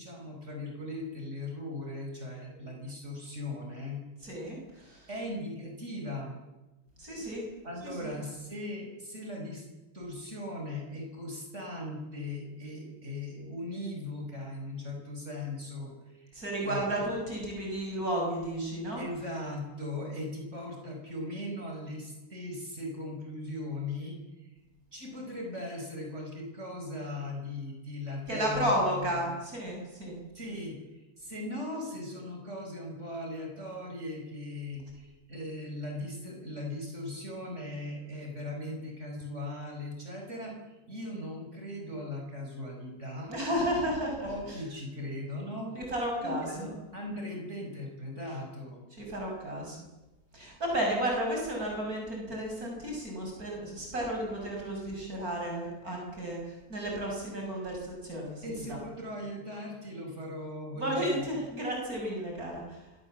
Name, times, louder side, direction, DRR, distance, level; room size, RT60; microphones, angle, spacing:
voice 1, 0.0-4.0 5.1-6.3 7.6-9.6 9.9-16.8 19.0-24.2 24.9-29.3 30.3-30.8 31.2-40.6 40.9-43.3 44.2-45.7 46.2-48.8 58.4-61.3, left 1 dB, 45° right, 1 dB, 5.6 m, -39 dB
voice 2, 4.2-5.1 7.0-7.4 7.8-8.1 16.3-19.0 28.3-30.2 43.3-44.6 45.8-46.7 49.0-49.8 50.3-58.8 60.8-62.8, right 1 dB, 65° right, -1 dB, 7.1 m, -33 dB
27.0 x 23.5 x 7.5 m, 1.1 s
omnidirectional pair, 1.7 m